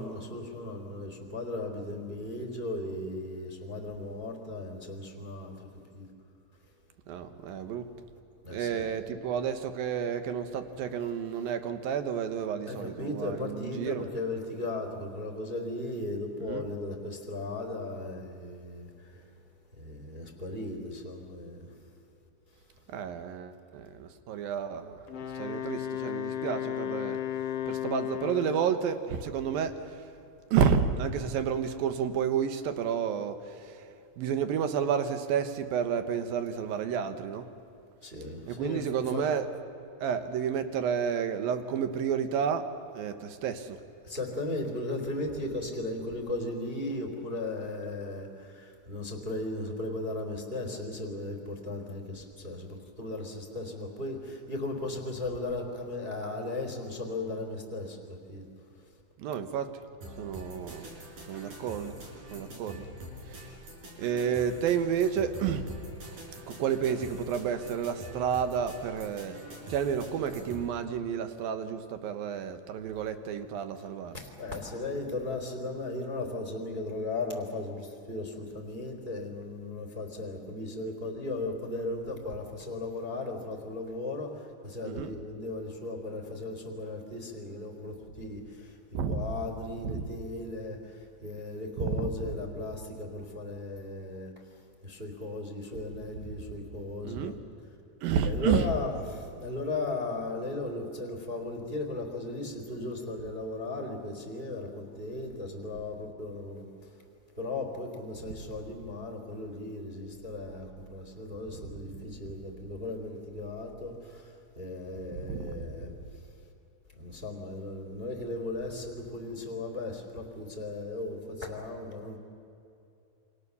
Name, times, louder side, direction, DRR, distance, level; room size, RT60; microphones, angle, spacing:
voice 1, 0.0-5.7 5.9-6.1 8.4-8.7 12.7-19.2 19.8-21.7 38.0-39.3 44.0-58.4 61.4-61.5 62.5-62.6 74.1-94.3 94.8-97.4 98.2-106.7 107.4-115.9 117.0-122.2, left 2 dB, 15° right, 4 dB, 3.0 m, -36 dB
voice 2, 7.1-8.0 8.5-14.1 16.4-16.7 22.9-25.0 25.4-27.2 27.7-30.0 30.5-33.9 34.2-37.5 38.5-39.6 40.0-43.8 59.2-59.8 60.2-60.9 61.3-62.0 62.3-62.9 63.3-63.5 64.0-65.7 66.5-69.4 69.7-74.2 84.8-85.2 88.9-89.4 89.8-90.1 91.8-92.3 97.0-97.4 98.0-98.8 111.5-111.6 115.1-115.7, right 7 dB, 70° right, 9 dB, 2.9 m, -31 dB
Wind instrument woodwind instrument, 25.1-28.8, left 11 dB, 85° left, 1.3 m, -34 dB
sound 1, 60.0-70.7, equal, 55° right, 6.2 m, -45 dB
28.0 x 25.0 x 7.0 m, 2.6 s
omnidirectional pair, 4.5 m